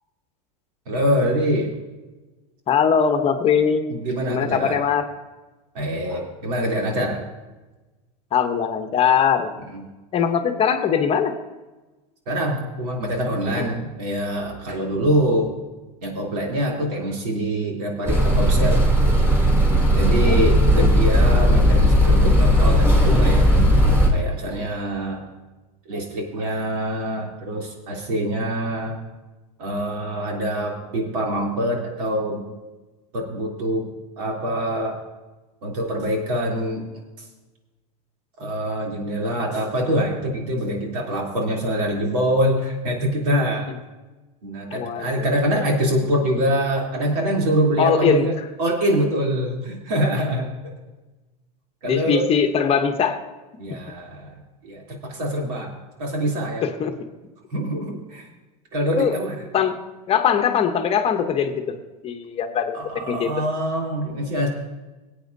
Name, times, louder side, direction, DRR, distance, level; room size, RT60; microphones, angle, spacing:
voice 1, 0.9-1.7 3.9-4.8 5.7-7.2 9.7-9.8 12.3-15.5 16.0-18.8 19.9-23.5 24.1-25.3 25.9-29.0 29.6-32.4 33.1-33.8 34.2-35.0 35.6-36.8 38.4-43.7 44.4-48.3 48.6-50.5 51.8-52.3 53.6-54.3 54.6-55.7 56.0-56.7 57.5-58.3 58.7-59.3 62.7-64.5, equal, 75° right, -1 dB, 3.2 m, -24 dB
voice 2, 2.7-3.9 4.2-5.1 8.3-9.5 10.1-11.3 13.5-13.7 20.2-20.9 24.5-24.7 44.7-45.1 47.8-48.3 51.8-53.2 56.6-56.9 59.0-59.1 59.5-59.7 60.1-61.8 62.0-62.8 63.1-63.3, left 7 dB, 30° left, 6 dB, 0.9 m, -21 dB
sound 1, 18.1-24.1, equal, 15° right, 2.9 m, -16 dB
20.5 x 8.7 x 2.7 m, 1.2 s
supercardioid pair, 125°, 20 cm